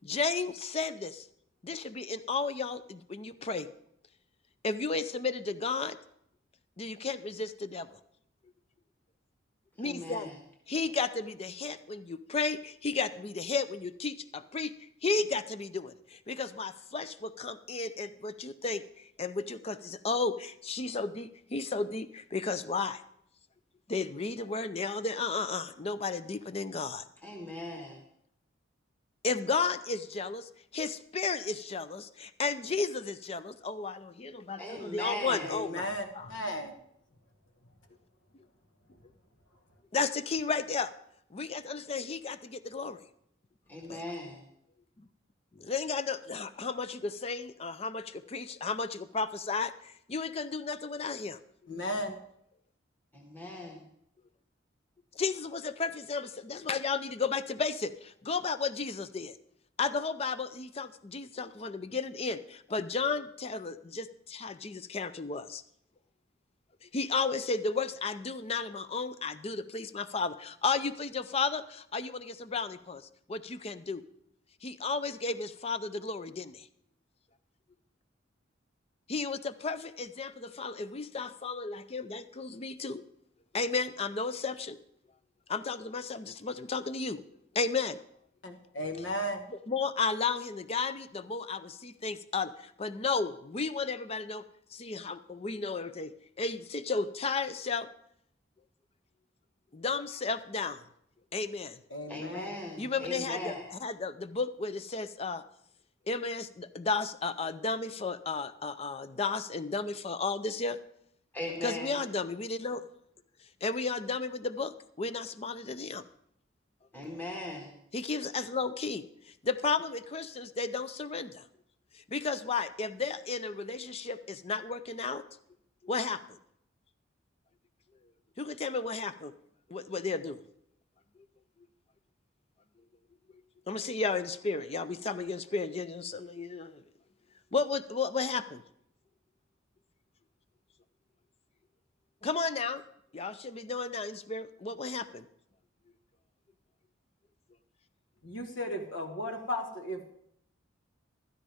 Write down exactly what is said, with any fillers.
James said this. This should be in all y'all when you pray. If you ain't submitted to God, then you can't resist the devil. Means that he got to be the head when you pray. He got to be the head when you teach or preach. He got to be doing it. Because my flesh will come in and what you think and what you, because you say, oh, she's so deep, he's so deep. Because why? They read the word, they all there, uh-uh-uh. Nobody deeper than God. Amen. If God is jealous, his spirit is jealous, and Jesus is jealous. Oh, I don't hear nobody. Amen. They all one. Oh, man. That's the key right there. We got to understand he got to get the glory. Amen. They ain't got no, how much you can sing, or how much you can preach, how much you can prophesy. You ain't going to do nothing without him. Amen. Amen. Jesus was a perfect example. That's why y'all need to go back to basic. Go back what Jesus did. Out the whole Bible, he talks. Jesus talked from the beginning to the end. But John tells us just how Jesus' character was. He always said, the works I do, not of my own, I do to please my Father. Are you please your Father? Or you want to get some brownie points? What you can do. He always gave his Father the glory, didn't he? He was the perfect example to follow. If we start following like him, that includes me too. Amen. I'm no exception. I'm talking to myself just as much as I'm talking to you. Amen. Amen. The more I allow him to guide me, the more I will see things other. But no, we want everybody to know, see how we know everything. And you sit your tired self, dumb self down. Amen. Amen. You remember Amen. they had the, had the, the book where it says uh, M S DOS, uh, uh, dummy for uh, uh, uh, DOS and dummy for all this here? Because we are dummy. We didn't know. And we are dummy with the book. We're not smarter than him. Amen. He keeps us low key. The problem with Christians, they don't surrender. Because why? If they're in a relationship, it's not working out, what happened? Who can tell me what happened, what, what they'll do? I'm going to see y'all in the spirit. Y'all be talking in the spirit. You know, something, you know. What, what, what, what happened? Come on now. Y'all should be doing now in the spirit. What would happen? You said if uh, what, Apostle? If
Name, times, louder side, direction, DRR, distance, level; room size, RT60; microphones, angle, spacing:
voice 1, 0.0-1.3 1.6-3.7 4.6-6.0 6.8-7.9 9.8-10.3 10.7-23.0 23.9-27.0 29.2-34.6 34.9-35.9 36.1-36.3 39.9-40.9 41.3-43.0 43.9-44.0 45.0-45.1 45.6-51.4 55.1-59.4 59.8-65.6 66.8-73.0 73.3-74.0 74.6-76.7 79.1-83.0 83.5-84.8 85.5-87.2 87.5-88.0 89.5-94.4 94.7-96.1 96.4-97.9 99.7-100.9 101.3-101.8 102.8-105.4 106.1-110.8 111.6-112.8 113.6-116.0 117.9-121.4 121.9-125.2 125.8-126.4 128.4-129.3 129.7-130.4 133.7-136.8 137.5-138.6 142.2-142.8 143.1-145.3, left 4 dB, 30° left, 13 dB, 0.5 m, -33 dB
voice 2, 9.8-10.4 27.2-28.0 34.6-35.5 43.7-44.4 53.1-53.8 102.1-103.7 111.3-112.0 116.9-117.7, left 1 dB, 10° left, -1 dB, 1.7 m, -39 dB
voice 3, 35.4-36.7 51.7-52.2 88.4-89.4 101.9-102.6 148.2-150.0, left 1 dB, 75° left, 5 dB, 1.5 m, -35 dB
15.5 x 12.5 x 3.5 m, 0.73 s
head